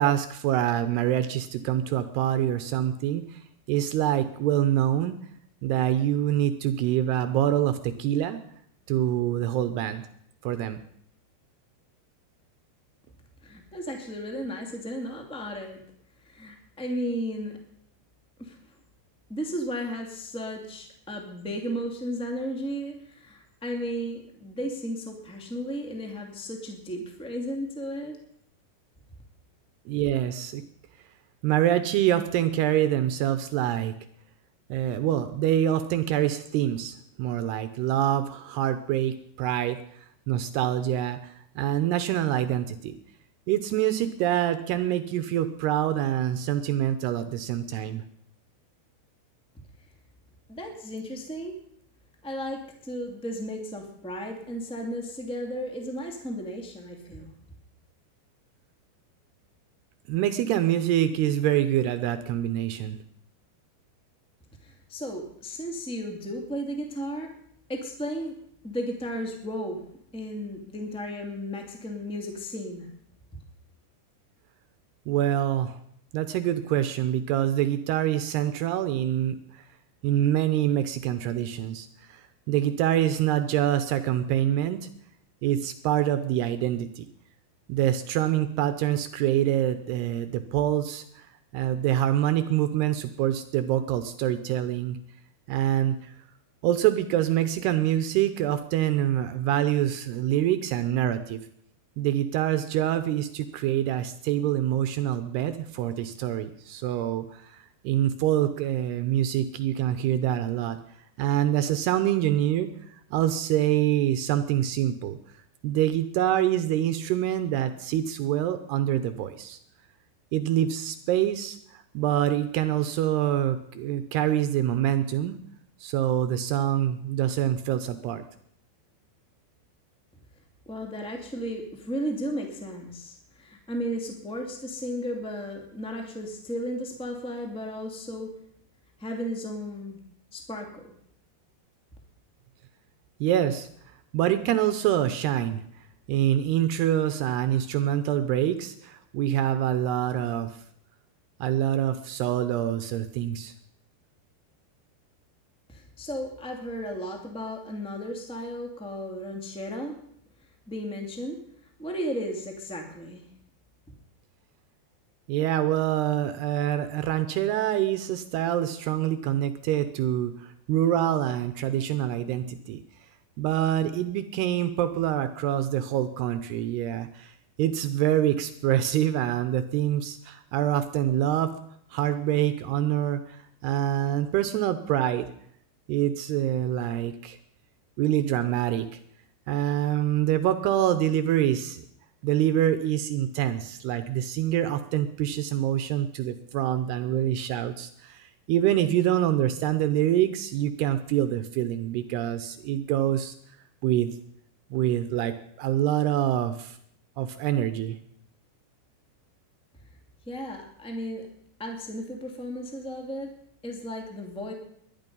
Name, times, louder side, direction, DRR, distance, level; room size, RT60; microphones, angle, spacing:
voice 1, 0.0-3.4 3.7-5.2 5.6-8.4 8.9-10.0 10.4-10.8 29.9-30.6 31.4-33.9 34.7-39.8 40.3-43.0 43.5-48.0 60.1-63.0 75.1-75.8 76.1-79.7 80.0-84.9 85.4-87.1 87.7-91.3 91.5-95.0 95.5-96.1 96.6-101.4 102.0-107.6 107.8-110.8 111.2-112.7 113.1-115.2 115.6-119.6 120.3-121.6 121.9-125.4 125.8-128.2 143.2-143.7 144.1-145.6 146.1-150.5 151.4-153.5 165.3-172.8 173.4-177.3 177.6-181.5 181.9-185.3 185.9-187.4 188.0-189.0 189.5-191.8 192.2-203.4 203.8-204.1 204.7-206.8 207.2-208.0, right 12 dB, 75° right, 10 dB, 2.6 m, -25 dB
voice 2, 13.4-15.8 16.2-17.6 18.4-18.6 19.3-28.2 50.5-51.5 52.2-57.3 64.6-67.3 67.7-68.3 68.6-69.8 70.1-72.9 130.6-138.3 139.0-140.0 140.3-140.8 155.7-160.0 160.7-161.4 161.8-163.2 210.2-211.3 211.6-213.3 213.6-214.5, equal, 5° left, 3 dB, 0.5 m, -34 dB
20.0 x 11.5 x 5.4 m, 0.67 s
omnidirectional pair, 5.2 m